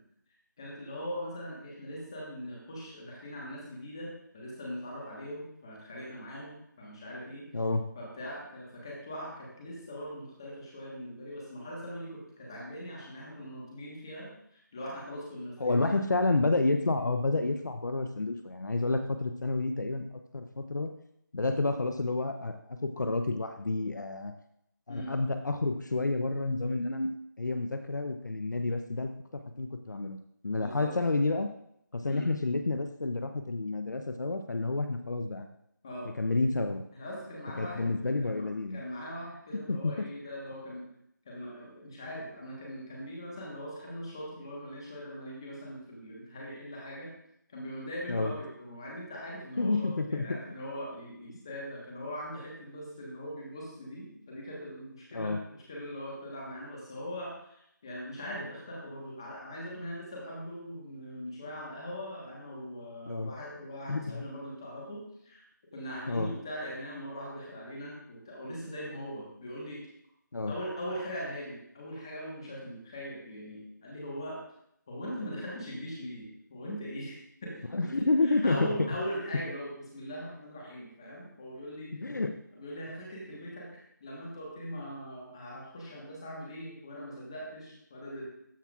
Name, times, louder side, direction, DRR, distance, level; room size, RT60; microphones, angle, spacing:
voice 1, 0.6-7.5 7.9-16.0 24.9-25.1 30.6-30.9 32.1-32.3 35.8-36.1 36.9-40.8 41.2-47.1 47.5-65.4 65.7-69.8 70.5-74.4 74.9-82.0 82.5-83.7 84.0-88.2, equal, 15° left, -4 dB, 1.3 m, -41 dB
voice 2, 7.5-7.8 15.6-20.1 20.3-20.9 21.3-24.3 24.9-29.1 29.6-30.2 30.4-31.5 31.9-35.5 36.1-36.8 37.6-38.8 39.7-40.1 48.1-48.3 49.6-50.4 55.1-55.4 63.1-63.3 63.9-64.2 66.1-66.3 70.3-70.5 77.7-78.9 82.0-82.3, left 3 dB, 60° left, 7 dB, 0.6 m, -29 dB
13.0 x 5.9 x 2.4 m, 0.74 s
figure-of-eight pair, 175°, 11 cm